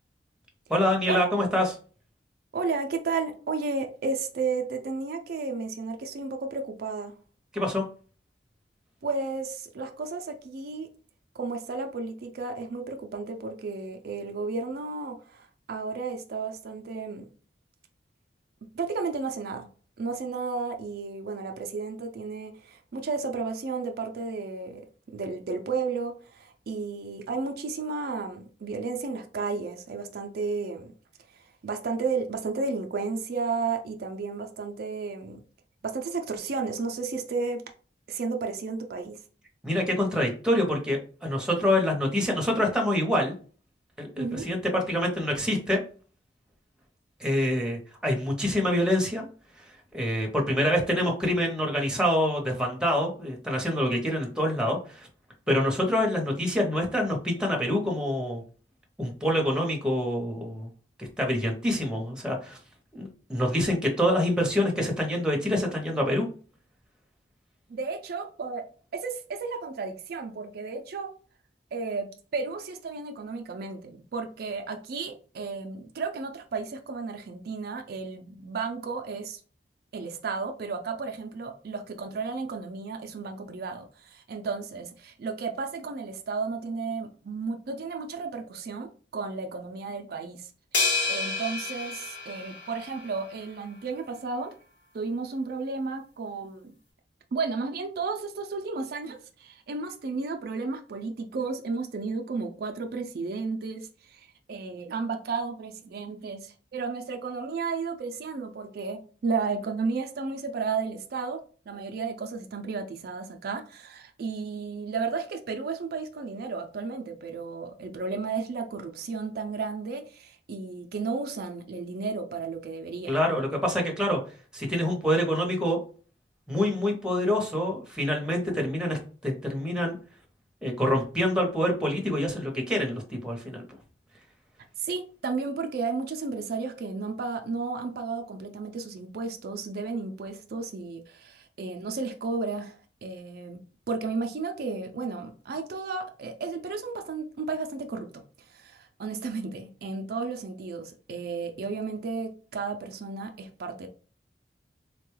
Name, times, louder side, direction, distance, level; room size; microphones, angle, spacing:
voice 1, 0.7-1.7 7.5-7.8 39.6-43.4 44.0-45.8 47.2-49.2 49.9-55.1 55.5-58.4 59.0-60.7 61.0-62.6 62.9-66.3 123.1-124.2 124.5-125.8 126.5-130.0 130.6-133.6, left 1 dB, 5° right, 0.7 m, -26 dB
voice 2, 2.5-7.1 9.0-10.9 11.3-17.3 18.7-19.7 20.0-24.9 25.1-30.9 31.3-35.4 35.8-37.6 38.1-39.2 44.2-44.5 55.5-55.7 67.7-68.6 68.9-71.1 71.7-79.4 79.9-90.5 90.8-94.6 94.9-96.7 97.3-111.4 111.7-123.2 134.8-143.6 143.9-153.9, right 4 dB, 60° right, 0.4 m, -33 dB
sound 1, 90.7-93.2, left 3 dB, 85° left, 1.1 m, -29 dB
3.7 x 2.2 x 3.1 m
head